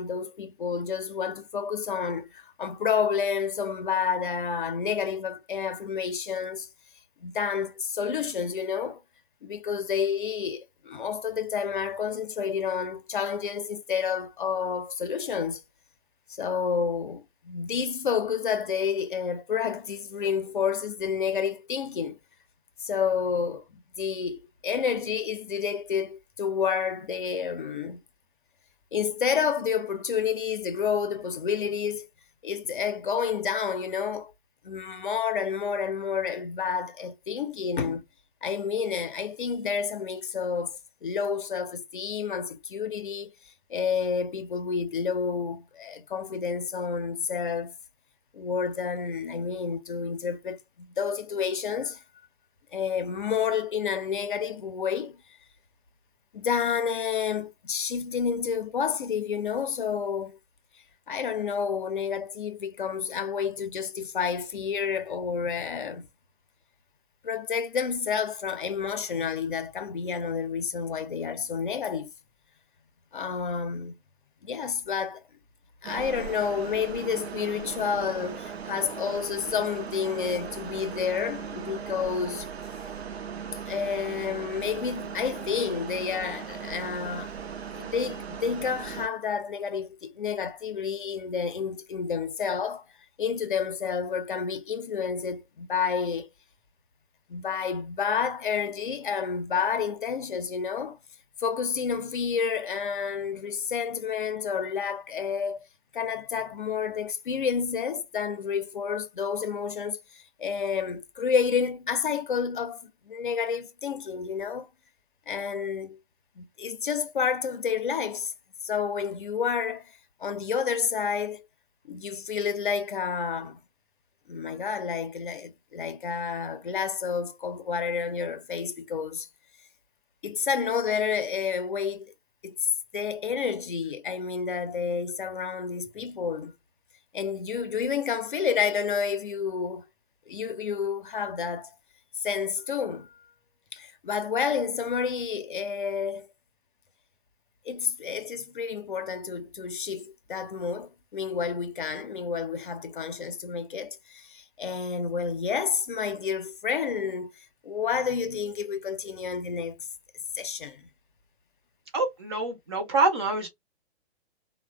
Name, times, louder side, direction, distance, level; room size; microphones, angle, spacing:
voice 1, 0.0-6.7 7.2-9.0 9.4-15.6 16.3-22.2 22.8-28.0 28.9-32.1 32.4-34.3 34.6-38.0 38.4-47.7 48.3-52.0 52.7-55.2 56.3-60.4 61.1-66.1 67.2-72.1 73.1-74.0 74.4-75.2 75.8-82.5 83.7-87.3 87.7-92.8 93.2-96.3 97.3-101.0 101.4-105.6 105.9-114.7 115.3-116.0 116.4-118.3 118.6-119.9 120.2-121.4 121.8-123.6 124.3-129.3 130.2-132.1 132.4-136.5 137.1-139.9 140.3-141.8 142.2-143.3 143.7-146.3 147.7-159.8 160.3-160.9, left 6 dB, 50° left, 0.6 m, -30 dB
sound 1, 75.8-89.1, right 7 dB, 70° right, 0.5 m, -38 dB
voice 2, 161.9-163.5, right 3 dB, 25° right, 0.5 m, -26 dB
3.0 x 2.1 x 2.3 m
figure-of-eight pair, 130°, 33 cm